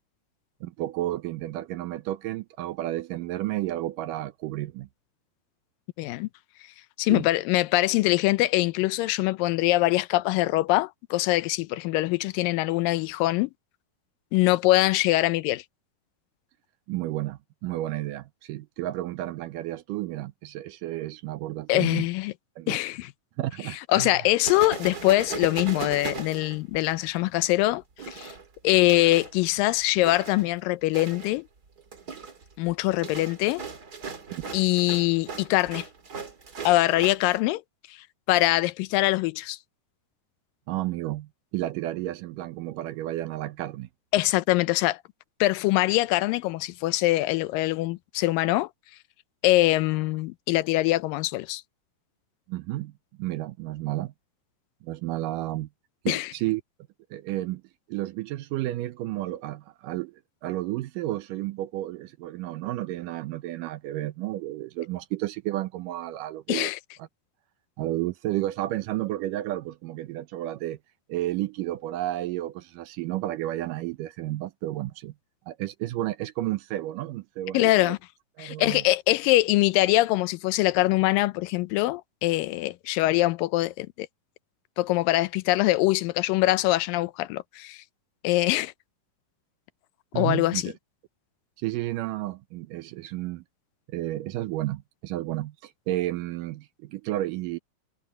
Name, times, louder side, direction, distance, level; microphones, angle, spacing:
voice 1, 0.6-4.9 7.1-7.3 16.9-22.1 22.6-22.8 23.4-24.2 34.3-34.4 40.7-43.9 52.5-52.9 53.2-54.1 54.8-55.7 56.1-56.6 57.1-57.6 57.9-66.7 67.0-67.1 67.8-70.8 71.1-75.1 75.5-78.0 78.4-78.8 90.1-90.7 91.6-93.4 93.9-97.6, right 15 dB, 75° right, 2.2 m, -32 dB
voice 2, 6.0-6.3 7.0-13.5 14.3-15.6 21.7-22.3 22.7-23.1 23.7-28.3 28.6-31.5 32.6-33.6 34.5-35.9 36.7-37.6 37.9-38.0 38.3-39.6 44.1-45.0 45.4-48.7 49.4-51.6 56.1-56.3 66.5-66.8 77.5-78.0 78.4-84.1 84.8-87.8 88.2-88.7 90.2-90.7, left 18 dB, 80° left, 2.3 m, -23 dB
sound 1, 24.4-27.1 28.0-29.4 30.0-30.6 30.9-31.4 31.8-37.4, right 5 dB, 30° right, 2.3 m, -38 dB
omnidirectional pair, 4.0 m